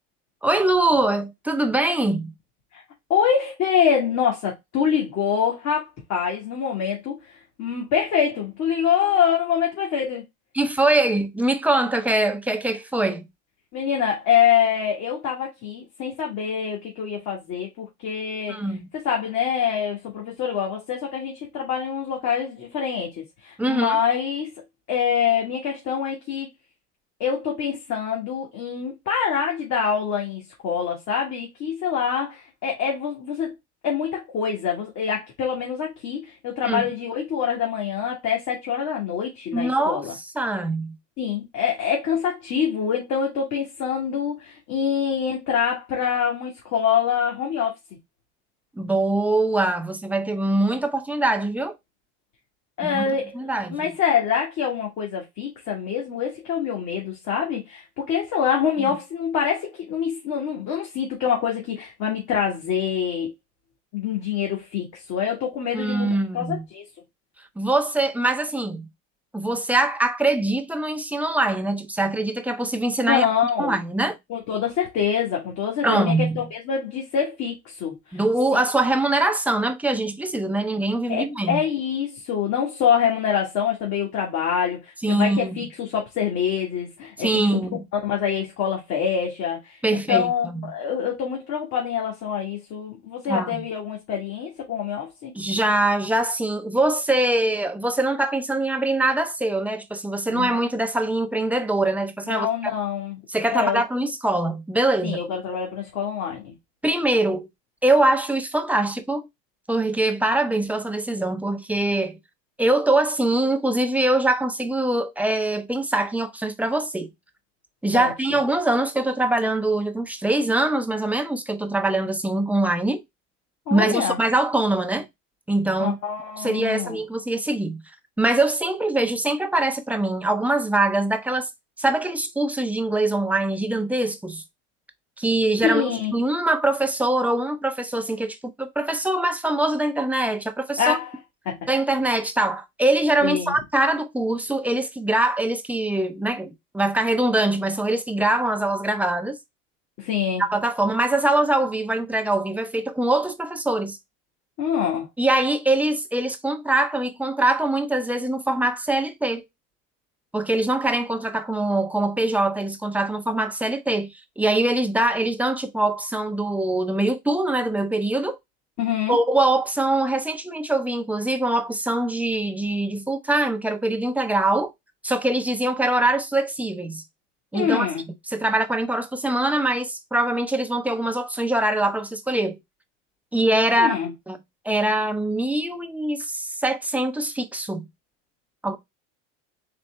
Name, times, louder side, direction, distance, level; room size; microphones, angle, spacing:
voice 1, 0.4-2.3 10.5-13.2 18.5-18.8 23.6-24.0 36.6-36.8 39.5-40.0 40.4-41.0 48.8-51.7 52.8-53.9 65.7-66.6 67.6-68.9 69.3-73.3 73.6-74.1 75.8-76.4 78.1-81.6 85.0-85.6 87.2-87.8 89.8-90.7 93.3-93.5 95.3-102.5 103.3-105.2 106.8-107.5 107.8-109.2 109.7-112.2 112.6-117.1 117.8-123.0 123.7-125.1 125.5-126.0 126.4-127.8 128.2-131.5 131.8-134.4 135.2-141.0 141.7-149.4 150.4-154.0 155.2-159.4 160.3-168.4 169.1-174.7 175.0-177.0 177.5-177.9 178.3-182.6 183.3-184.0 184.3-184.4 184.6-187.9 188.6-188.8, right 2 dB, 5° right, 0.6 m, -23 dB
voice 2, 3.1-10.2 13.7-18.6 18.9-24.5 24.9-26.5 27.2-33.5 33.8-40.1 41.2-47.7 52.8-63.3 63.9-66.8 73.1-73.7 74.3-78.2 81.1-87.3 87.9-95.3 100.3-100.6 102.3-103.2 103.5-103.8 105.0-106.5 117.9-118.4 123.7-124.2 125.8-127.0 135.6-136.1 140.8-141.2 141.4-141.6 143.2-143.5 150.0-150.4 154.6-155.1 168.8-169.2 177.5-178.0 183.7-184.1, left 8 dB, 50° left, 1.7 m, -25 dB
4.2 x 3.4 x 3.3 m
supercardioid pair, 120°, 35 cm